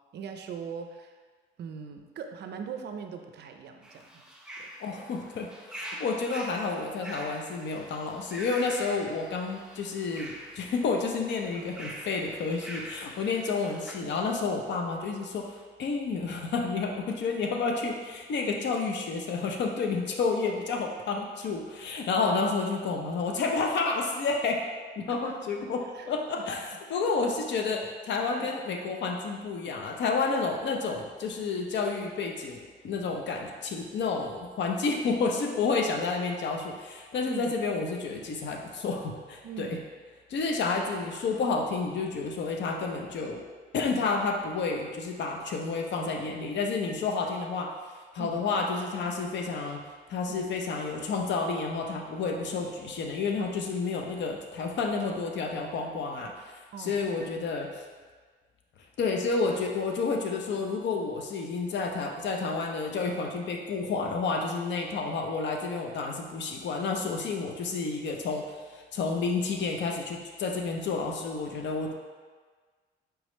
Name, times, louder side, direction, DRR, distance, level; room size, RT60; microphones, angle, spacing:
voice 1, 0.1-1.2 1.6-4.2 4.6-4.7 11.5-11.7 14.0-14.2 22.2-22.4 25.1-25.4 25.9-26.4 28.4-28.5 37.3-37.5 39.4-39.8 43.9-44.1 48.2-48.5 50.3-50.5 52.4-52.5 56.7-57.2, right 6 dB, 60° right, 5 dB, 0.5 m, -41 dB
sound 1, 3.8-14.0, right 1 dB, 5° right, 0.6 m, -44 dB
voice 2, 4.8-15.4 15.8-24.6 25.0-25.8 26.1-39.8 40.3-43.4 43.7-47.7 48.1-49.8 50.1-57.8 59.0-68.4 68.7-71.9, left 4 dB, 65° left, 2 dB, 0.6 m, -30 dB
4.7 x 3.1 x 3.1 m, 1.5 s
cardioid pair, 90°, 20 cm